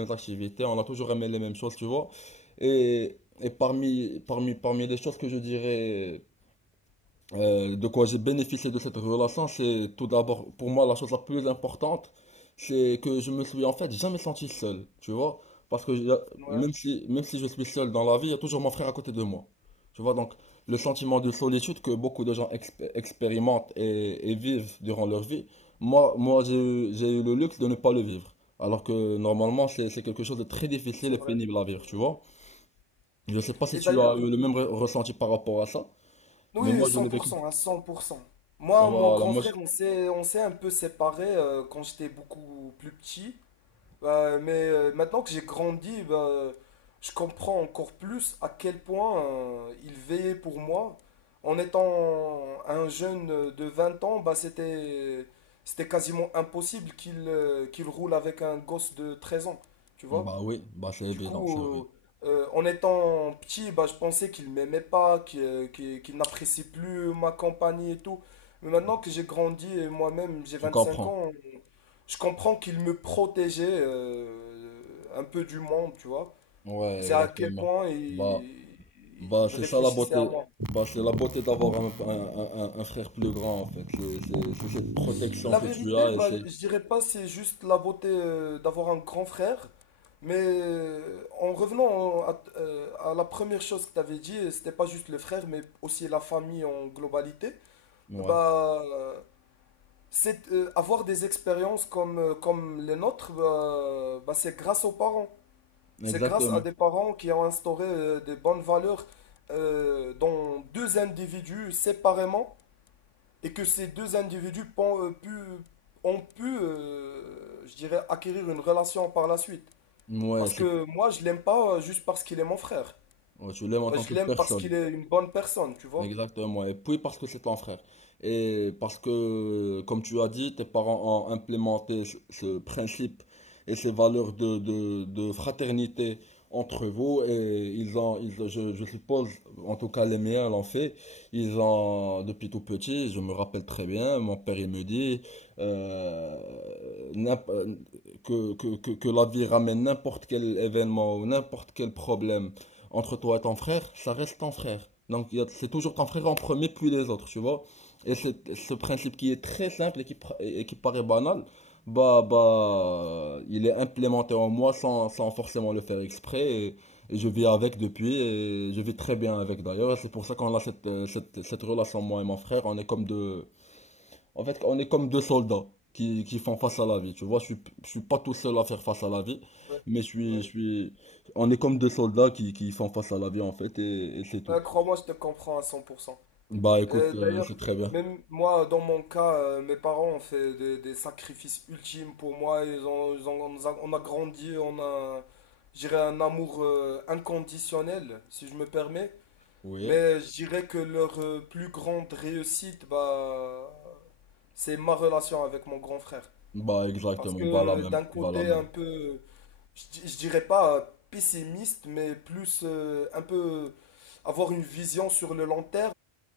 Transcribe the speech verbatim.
nos activités, on a toujours aimé les mêmes choses, tu vois. Et, et parmi, parmi, parmi les choses que je dirais, euh, de quoi j'ai bénéficié de cette relation, c'est tout d'abord, pour moi, la chose la plus importante, c'est que je me suis en fait jamais senti seul, tu vois. Parce que y a- Ouais. même si, même si je suis seul dans la vie, il y a toujours mon frère à côté de moi. Tu vois, donc le sentiment de solitude que beaucoup de gens expé- expérimentent et, et vivent durant leur vie, moi, moi j'ai eu, j'ai eu le luxe de ne pas le vivre. Alors que normalement, c'est, c'est quelque chose de très difficile C'est et vrai. pénible à vivre, tu vois. Je sais pas si Et tu as eu d'ailleurs, le même re- ressenti par rapport à ça, mais oui, moi je l'ai vécu. cent pour cent, à cent pour cent. Moi, mon Voilà, grand moi, je- frère, on s'est, on s'est un peu séparés euh, quand j'étais beaucoup plus petit. Euh, mais euh, maintenant que j'ai grandi, bah, je comprends encore plus à quel point euh, il veillait pour moi. En étant un jeune de vingt ans, bah, c'était, c'était quasiment impossible qu'il euh, qu'il roule avec un gosse de treize ans, tu vois? bah oui, bah c'est Du évident, c'est coup, évident. euh, en étant petit, bah, je pensais qu'il m'aimait pas, qu'il qu'il- qu'il n'apprécie plus ma compagnie et tout. Mais maintenant que j'ai grandi et moi-même, j'ai Tu vingt-cinq comprends. ans, je comprends qu'il me protégeait euh, un peu du monde, tu vois. Ouais, C'est à quel exactement. point Bah, il, Bah, il c'est ça la réfléchissait à beauté. moi. Bah, c'est la beauté d'avoir un, un- un- un frère plus grand, en fait. C'est c'est- c'est cette protection La que tu vérité, as et bah, c'est. je dirais pas c'est juste la beauté euh, d'avoir un grand frère, mais euh, en revenant à, euh, à la première chose que tu avais dit, c'était pas juste le frère, mais aussi la famille en globalité. Ouais, Bah, euh, c'est euh, avoir des expériences comme, euh, comme les nôtres, bah, bah, c'est grâce aux parents. C'est grâce à exactement. des parents qui ont instauré euh, des bonnes valeurs euh, dans deux individus séparément et que ces deux individus pon- euh, pu- ont pu, euh, je dirais, acquérir une relation par la suite. Ouais, Parce c'est. que moi, je l'aime pas juste parce qu'il est mon frère. Ouais, tu l'aimes en Euh, tant Je que l'aime parce personne. qu'il est une bonne personne, tu vois. Exactement. Et puis parce que c'est ton frère. Et parce que, comme tu as dit, tes parents ont implémenté ce, ce principe et ces valeurs de, de, de fraternité entre vous. Et ils ont, ils, je, je suppose, en tout cas les miens l'ont fait. Ils ont, depuis tout petit, je me rappelle très bien, mon père il me dit euh, n'imp- que, que, que, que la vie ramène n'importe quel événement ou n'importe quel problème entre toi et ton frère, ça reste ton frère. Donc il y a- c'est toujours ton frère en premier, puis les autres, tu vois. Et c'est ce principe qui est très simple et qui, pra- et qui paraît banal, bah, bah, il est implémenté en moi sans, sans forcément le faire exprès. Et, et je vis avec depuis, et je vis très bien avec d'ailleurs. C'est pour ça qu'on a cette, euh, cette, cette relation, moi et mon frère. On est comme deux, en fait, on est comme deux soldats qui, qui font face à la vie. Tu vois, je suis, je suis pas tout seul à faire face à la vie, Ouais, mais je suis, je ouais. suis, on est comme deux soldats qui, qui font face à la vie en fait, et, et c'est tout. Ouais, crois-moi, je te comprends à cent pour cent. Bah écoute, Euh, euh, c'est D'ailleurs, très bien. même moi, dans mon cas, euh, mes parents ont fait des, des sacrifices ultimes pour moi. Ils ont, ils ont- on a, on a grandi, on a, je dirais, un amour euh, inconditionnel, si je me permets. Oui, Mais je dirais que leur euh, plus grande réussite, bah, c'est ma relation avec mon grand frère. bah Parce exactement, bah la que même, d'un bah la côté un même. peu, je, di- je dirais pas pessimiste, mais plus euh, un peu avoir une vision sur le long terme.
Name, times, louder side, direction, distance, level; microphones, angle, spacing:
voice 1, 0.0-6.2 7.3-19.5 20.0-20.4 20.7-25.5 25.8-28.3 28.6-32.6 33.3-35.9 36.6-37.3 38.8-39.5 60.1-61.8 70.7-71.1 76.7-77.6 78.1-78.5 79.2-80.3 80.7-85.6 85.8-86.4 98.1-98.3 106.0-106.6 120.1-120.6 123.4-124.7 126.0-173.9 174.4-184.6 186.5-188.0 199.6-199.9 206.5-208.6, equal, 5° left, 2.8 m, -28 dB
voice 2, 33.7-34.3 36.5-38.3 38.6-43.4 44.0-46.6 47.0-51.0 51.4-55.3 55.8-59.6 60.0-60.3 61.1-61.9 62.2-68.3 68.6-71.6 72.1-76.3 77.1-78.6 79.0-80.4 85.1-89.7 90.2-97.6 98.1-99.3 100.1-105.4 106.1-109.1 109.5-112.5 113.4-115.7 116.0-119.6 120.4-122.9 123.9-126.1 179.7-179.8 180.2-180.4 184.5-186.2 186.9-187.5 187.9-195.3 195.7-199.2 199.8-204.0 204.6-206.3 207.4-209.3 209.8-215.9, left 9 dB, 90° left, 1.3 m, -29 dB
Keyboard (musical), 80.6-82.9 83.2-86.0, right 1 dB, 15° right, 2.1 m, -34 dB
omnidirectional pair, 1.2 m